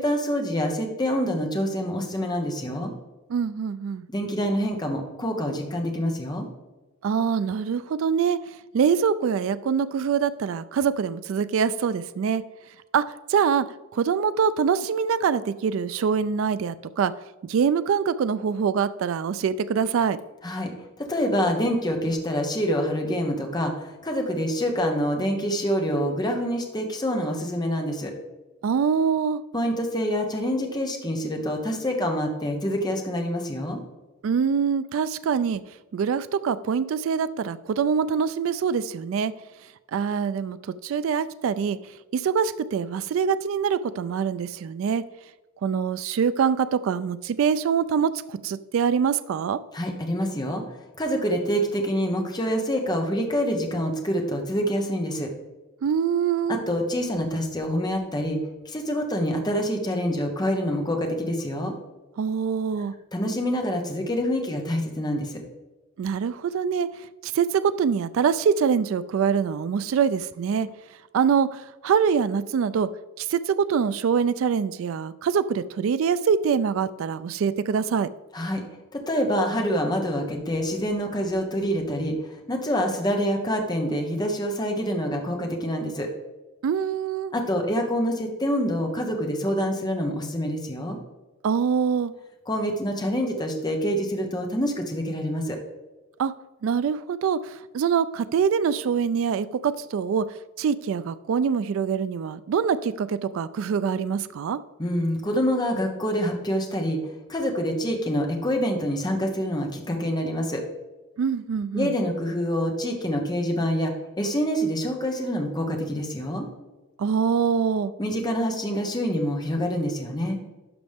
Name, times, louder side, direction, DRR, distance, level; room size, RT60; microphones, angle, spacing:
voice 1, 0.0-2.9 4.1-6.5 20.4-20.7 21.0-28.1 29.5-33.8 49.7-50.6 51.0-55.3 56.5-61.7 63.1-65.3 78.3-78.6 78.9-86.1 87.3-91.0 92.5-95.6 104.8-107.0 107.3-110.6 111.7-116.5 118.0-120.4, equal, 20° left, 3 dB, 1.0 m, -26 dB
voice 2, 3.3-4.0 7.0-8.4 8.7-12.4 12.9-13.7 13.9-17.1 17.4-20.2 28.6-29.4 34.2-35.6 35.9-39.3 39.9-41.8 42.1-45.0 45.6-49.6 55.8-56.6 62.2-62.9 66.0-70.7 71.1-72.9 73.2-78.1 86.6-87.3 91.4-92.1 96.2-96.3 96.6-100.3 100.6-104.6 111.2-111.9 117.0-117.9, right 6 dB, 65° right, 14 dB, 0.3 m, -24 dB
12.0 x 5.2 x 3.5 m, 1.1 s
head